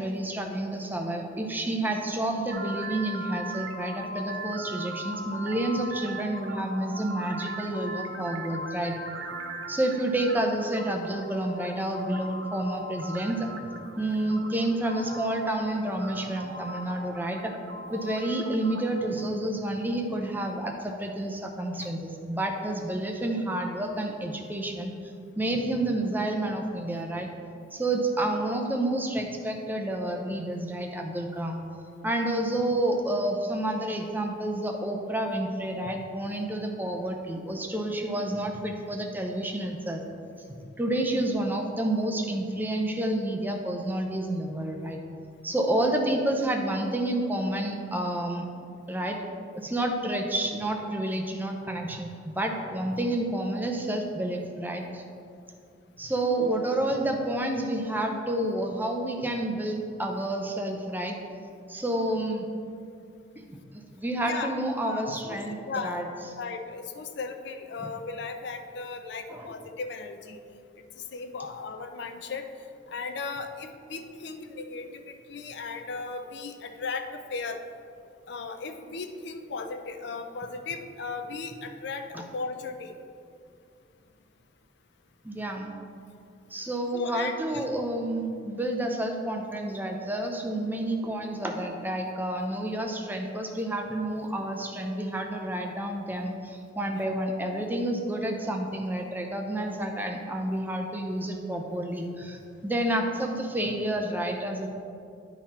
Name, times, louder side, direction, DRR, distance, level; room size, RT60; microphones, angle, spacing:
voice 1, 0.0-9.0 9.7-13.5 14.0-17.5 17.9-24.9 25.4-27.3 27.7-31.6 32.0-40.0 40.8-45.0 45.4-48.5 48.9-49.2 49.5-55.0 56.0-61.2 61.7-62.5 63.4-63.5 63.7-65.6 65.8-66.1 69.3-69.5 82.1-82.3 85.2-85.8 86.5-104.7, right 1 dB, 10° right, 2 dB, 0.5 m, -29 dB
sound 1, 2.5-19.3, right 1 dB, 90° right, 0.7 m, -39 dB
voice 2, 64.8-70.4 71.0-72.5 72.9-77.6 78.3-82.9 86.9-87.7 96.9-97.0, left 4 dB, 60° left, 7 dB, 0.5 m, -36 dB
10.0 x 4.0 x 4.2 m, 2.4 s
head